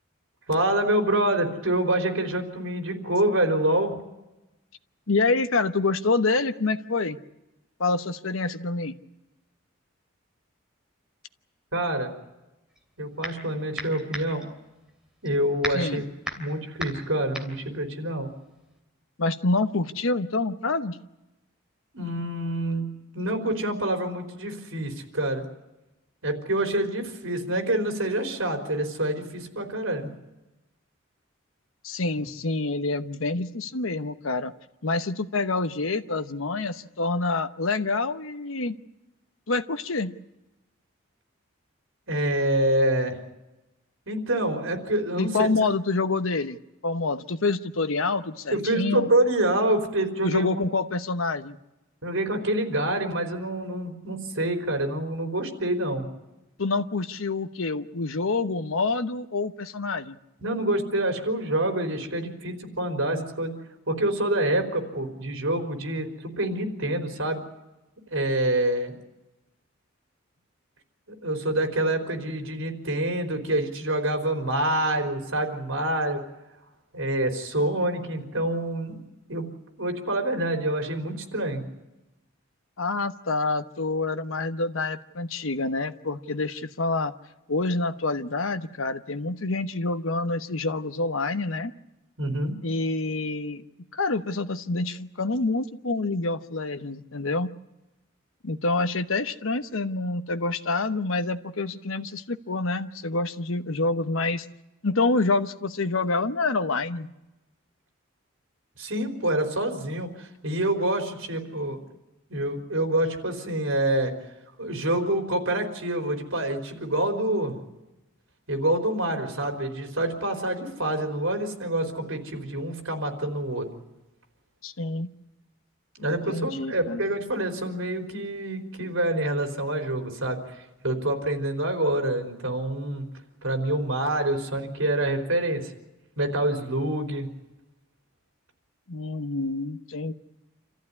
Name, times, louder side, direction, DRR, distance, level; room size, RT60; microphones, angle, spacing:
voice 1, 0.5-4.0 11.7-12.1 13.0-14.4 15.2-16.0 16.3-18.3 21.9-25.5 26.2-30.1 42.1-43.2 44.1-45.5 48.5-50.5 52.0-56.1 60.4-63.6 63.9-67.4 68.1-69.0 71.2-76.2 76.9-79.0 79.3-79.5 79.8-81.6 92.2-92.6 108.8-111.8 112.3-114.1 114.6-117.6 118.5-123.7 126.0-130.6 130.8-133.0 133.4-135.7 136.2-137.3, right 1 dB, 75° right, 5 dB, 4.1 m, -26 dB
voice 2, 5.1-7.2 7.8-9.0 15.7-16.0 19.2-21.0 31.8-34.5 34.8-38.8 39.5-40.1 45.2-46.6 46.8-49.1 50.2-51.6 56.6-60.2 82.8-87.1 87.5-91.7 92.6-93.6 93.9-97.5 98.4-104.5 104.8-107.1 124.6-125.1 126.1-127.0 138.9-140.1, left 3 dB, 80° left, 10 dB, 1.0 m, -27 dB
Sissors cutting air, 12.7-13.5 13.7-18.8, equal, 5° right, 3.1 m, -36 dB
27.0 x 14.5 x 9.7 m, 1.0 s
head